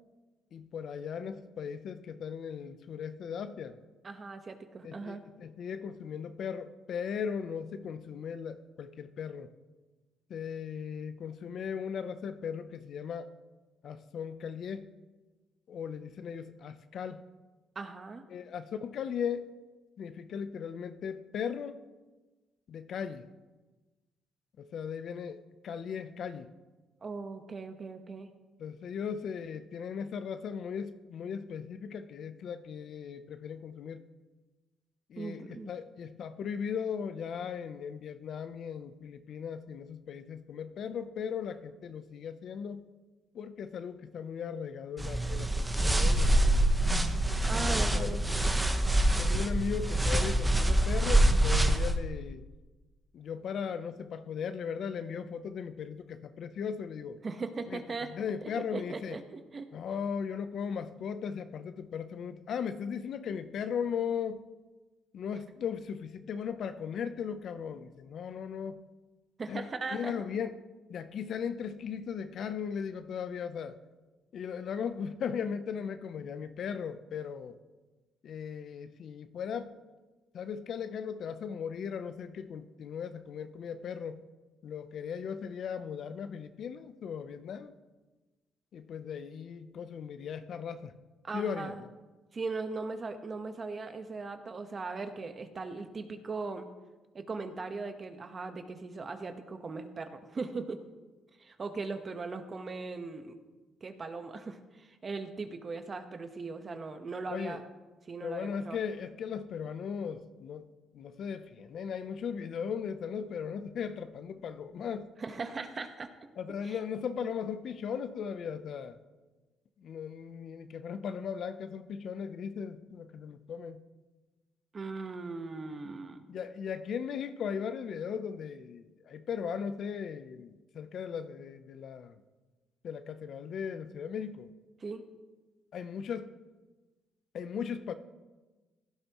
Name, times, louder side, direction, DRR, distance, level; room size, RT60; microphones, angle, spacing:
voice 1, 0.5-3.8 4.8-9.5 10.3-13.3 13.8-14.9 15.7-17.2 18.3-19.5 20.0-21.8 22.7-23.3 24.6-26.5 28.6-34.0 35.1-42.9 43.3-46.3 47.6-48.4 49.2-52.4 53.1-57.2 57.7-57.8 58.1-59.2 59.7-64.4 65.1-68.8 69.5-70.6 70.9-73.8 74.3-77.6 78.2-79.8 80.3-84.2 84.6-87.7 88.7-90.9 91.3-91.9 107.3-107.6 108.2-110.7 110.9-115.1 116.4-119.0 119.8-123.8 126.3-132.2 132.8-134.5 135.7-136.3 137.3-137.9, left 7 dB, 65° left, 11 dB, 0.7 m, -37 dB
voice 2, 4.0-5.2 17.7-18.2 27.0-28.3 35.2-35.7 47.5-48.2 57.2-58.1 58.4-59.7 69.4-70.1 91.2-91.8 92.3-96.7 97.1-100.8 101.4-103.3 103.8-107.6 108.1-108.8 115.2-116.1 116.6-116.7 124.7-126.2 134.8-135.0, right 4 dB, 40° right, 7 dB, 1.2 m, -39 dB
sound 1, 45.0-52.0, right 1 dB, 10° right, 1.0 m, -25 dB
16.5 x 12.0 x 3.1 m, 1.2 s
cardioid pair, 90°, 0 cm